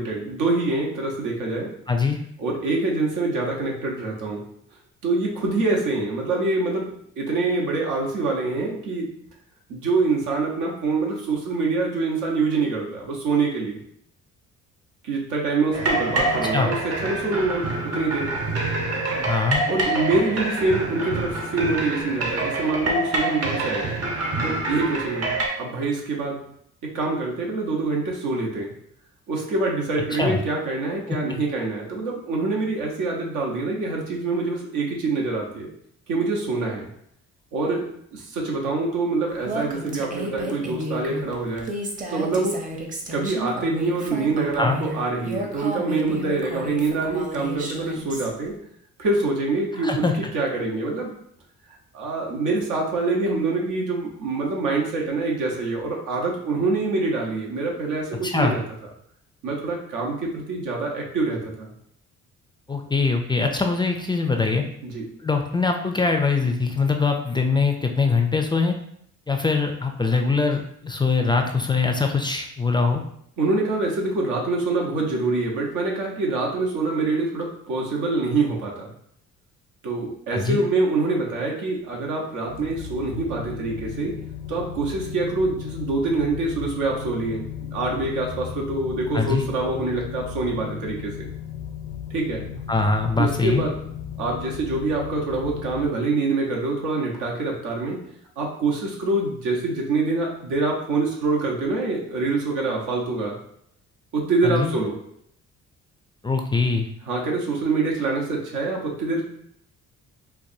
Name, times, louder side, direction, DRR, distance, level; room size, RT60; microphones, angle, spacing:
voice 1, 0.0-1.7 2.4-4.4 5.0-6.9 7.2-9.1 9.7-13.8 15.0-16.8 17.0-17.7 17.9-18.3 19.7-23.9 24.4-26.4 26.8-28.7 29.3-35.7 36.1-36.9 37.5-37.8 38.1-41.7 42.1-42.5 43.1-48.5 49.0-50.0 50.3-51.1 51.9-58.6 59.4-61.7 64.8-65.0 73.4-78.9 79.8-84.1 84.5-87.4 87.7-91.3 92.1-92.4 93.2-93.8 94.2-98.0 98.4-103.4 104.1-104.9 107.1-109.2, right 3 dB, 85° right, -2 dB, 1.0 m, -25 dB
voice 2, 1.9-2.2 16.5-16.7 19.2-19.7 30.2-30.4 31.1-31.2 44.6-44.8 49.7-50.1 58.2-58.6 62.7-64.6 65.2-68.8 69.3-73.0 80.3-80.6 89.1-89.4 92.7-93.6 104.4-104.7 106.2-106.9, left 4 dB, 15° left, 3 dB, 0.3 m, -22 dB
sound 1, 15.7-25.5, right 2 dB, 55° right, 1.0 m, -26 dB
Female speech woman speaking, 39.4-48.3, right 1 dB, 25° right, 0.7 m, -32 dB
sound 2, 82.4-95.9, left 9 dB, 70° left, 0.5 m, -36 dB
4.5 x 2.3 x 2.7 m, 0.69 s
cardioid pair, 90°, 30 cm